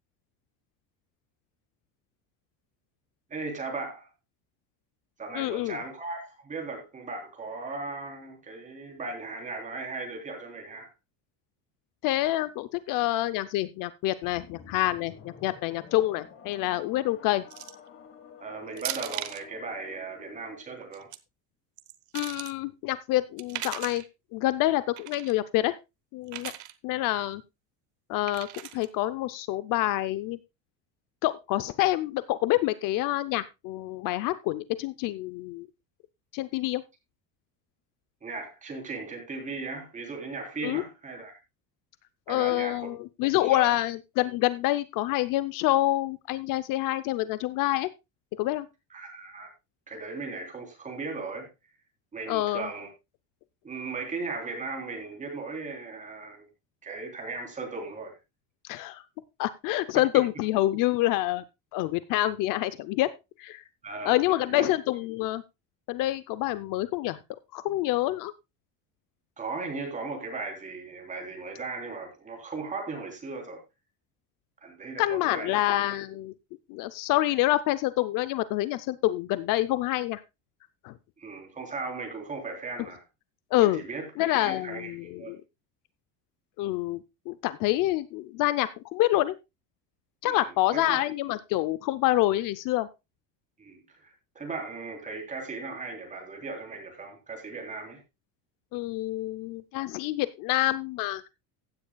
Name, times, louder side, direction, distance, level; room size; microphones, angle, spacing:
voice 1, 3.3-4.1 5.2-10.9 18.4-21.1 38.2-41.4 42.3-42.9 43.4-43.8 48.9-49.5 49.9-51.5 52.1-52.9 53.6-56.5 56.8-58.2 63.8-64.7 69.4-73.6 74.6-75.5 81.2-83.0 83.6-85.4 90.2-90.5 90.7-91.0 93.6-98.0, right 3 dB, 20° right, 3.4 m, -37 dB
voice 2, 5.3-5.8 12.0-17.4 22.1-24.0 24.3-25.8 26.1-26.5 26.8-27.4 28.1-28.5 28.7-30.4 31.2-35.7 36.3-36.8 40.6-40.8 42.3-47.9 48.3-48.7 52.3-52.7 58.6-59.0 59.4-61.4 61.7-63.1 63.4-63.6 64.0-65.4 65.9-67.2 67.5-68.3 75.0-76.3 76.7-80.2 80.8-80.9 83.5-83.8 84.2-85.4 86.6-89.4 90.2-92.9 98.7-101.3, left 16 dB, 55° left, 0.6 m, -27 dB
sound 1, 14.2-20.7, left 7 dB, 30° left, 1.6 m, -50 dB
sound 2, 17.5-17.9 18.8-19.5 20.8-21.2 21.8-22.5 23.4-24.1 25.0-25.3 26.3-26.7 28.3-28.9, right 14 dB, 45° right, 0.9 m, -37 dB
15.5 x 9.8 x 2.3 m
cardioid pair, 165°, 40 cm